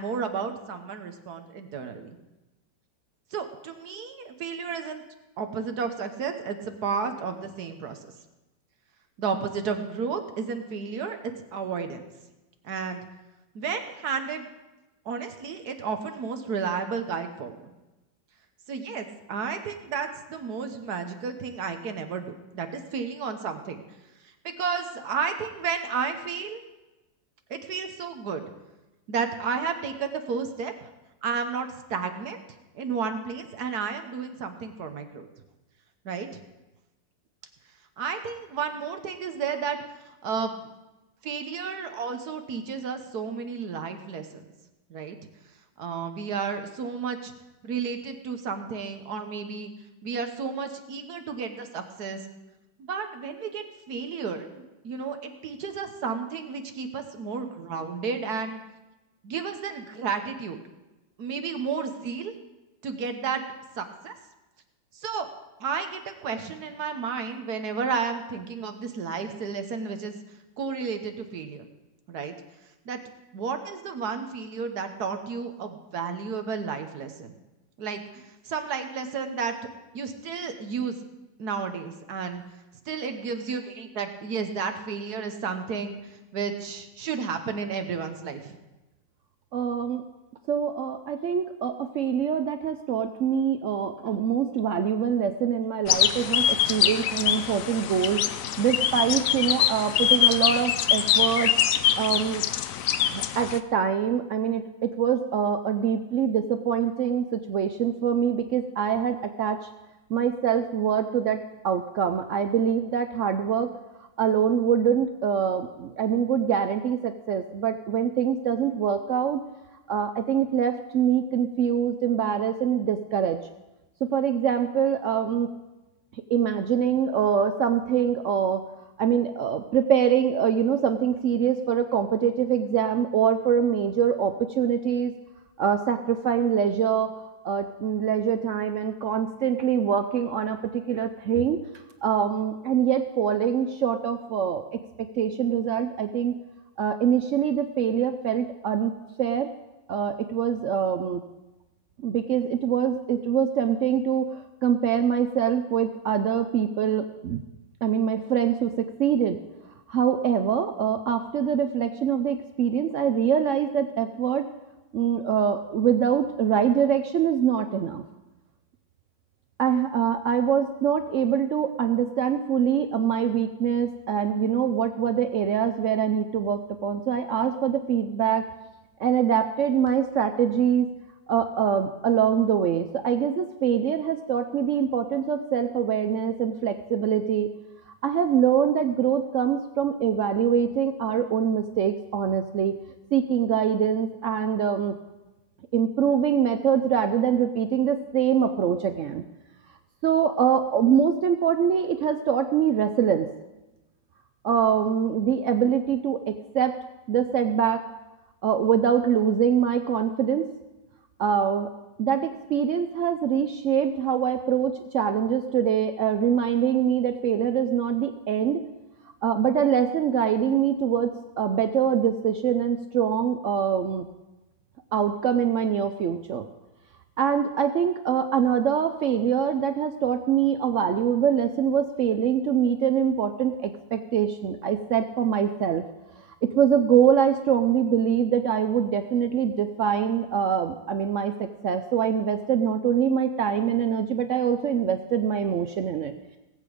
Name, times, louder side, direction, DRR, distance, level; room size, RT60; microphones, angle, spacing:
voice 1, 0.0-2.2 3.3-5.0 5.4-8.0 9.2-11.2 11.5-12.0 12.6-13.0 13.5-14.5 15.0-17.7 18.7-23.8 24.4-26.6 27.5-28.4 29.1-30.9 31.2-32.4 32.7-35.3 36.0-36.4 38.0-39.8 40.1-40.5 41.2-44.5 44.9-45.2 45.8-47.3 47.6-49.7 50.0-52.2 52.8-58.6 59.2-60.6 61.2-62.3 62.8-63.4 63.8-64.1 64.9-65.3 65.6-70.1 70.6-71.7 72.1-72.3 72.8-73.0 73.3-77.4 77.8-79.5 79.9-81.0 81.4-82.4 82.9-88.5, right 6 dB, 60° right, 7 dB, 1.5 m, -32 dB
voice 2, 89.5-90.0 90.5-101.5 102.0-102.4 103.1-109.6 110.1-113.7 114.2-119.4 119.9-123.4 124.0-125.5 126.3-128.6 129.0-135.1 135.6-137.1 137.4-141.6 142.0-146.4 146.8-148.9 149.2-149.5 149.9-151.2 152.0-157.4 157.8-159.4 159.9-164.5 164.9-168.0 169.6-178.5 179.0-180.9 181.3-187.5 188.0-192.8 193.1-194.9 195.7-199.2 200.0-203.3 204.4-206.7 207.1-207.8 208.4-210.5 211.2-211.7 212.0-218.6 219.2-224.1 224.9-226.5 227.2-235.8 236.4-246.1, right 8 dB, 85° right, 8 dB, 0.6 m, -24 dB
sound 1, 95.9-103.6, left 10 dB, 75° left, 0.7 m, -24 dB
19.0 x 8.3 x 5.1 m, 1.0 s
omnidirectional pair, 2.0 m